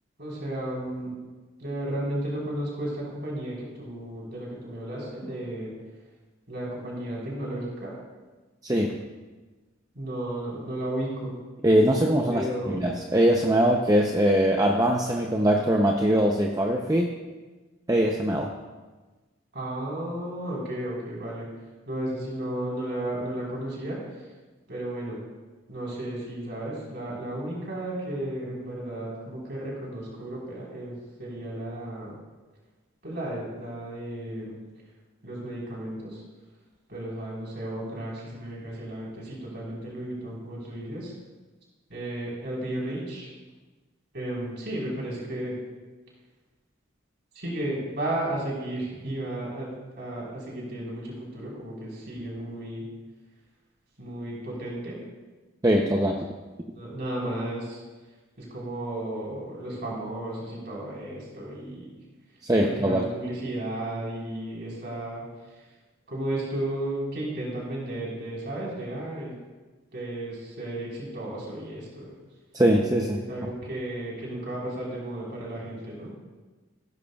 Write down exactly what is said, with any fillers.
O sea, mm, eh, realmente no conozco esta compañía que tú, de la que tú me hablaste, de la compañía tecnológica. No, no la ubico, Eh, no sé cómo son las pero siglas. A S M L, que es eh, Advanced Semiconductor Materials Lithography. A S M L. ah, ok, ok, vale. No, esa sí no, no la, no la conocía, pero bueno, no sé si sabes. La, la única que en verdad como que reconozco europea es, sería la, pues la, de- la de los medicamentos. Pero, ¿sabes? No sé, otra que se me venga hacia la mente. Sí, totalmente Louis Vuitton, como tú dices. Eh, L V M H, em, sí, me parece que sigue, va a seguir y va a, a- a seguir teniendo mucho futuro, como que sigue muy, muy potente. Sí, total. Na- Nada más es como los famosos y todo esto, y Sí, porque la total. publicidad y está como esto que intentan vender de, ¿sabes? De, ay, de ser exitoso y esto. Sí, sí, sí. Es algo que, que nunca va a pasar de moda para la gente, ¿no?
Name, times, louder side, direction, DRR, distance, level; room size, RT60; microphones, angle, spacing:
voice 1, 0.2-1.1 1.6-5.7 6.5-7.9 9.9-11.4 12.3-12.8 19.5-21.5 21.9-24.3 24.7-25.2 25.7-32.2 33.0-34.6 35.2-36.2 36.9-41.1 41.9-43.3 44.1-45.6 47.3-49.7 50.0-52.9 54.0-55.0 56.7-57.8 58.4-62.0 62.6-65.2 65.5-65.6 66.1-69.4 69.9-72.1 73.3-76.1, right 1 dB, 55° right, -4 dB, 4.1 m, -33 dB
voice 2, 8.6-9.0 11.6-12.4 12.7-17.1 17.9-18.5 55.6-56.2 62.4-63.0 72.5-73.2, right 1 dB, 20° right, 1 dB, 0.6 m, -22 dB
16.5 x 14.0 x 2.3 m, 1.3 s
head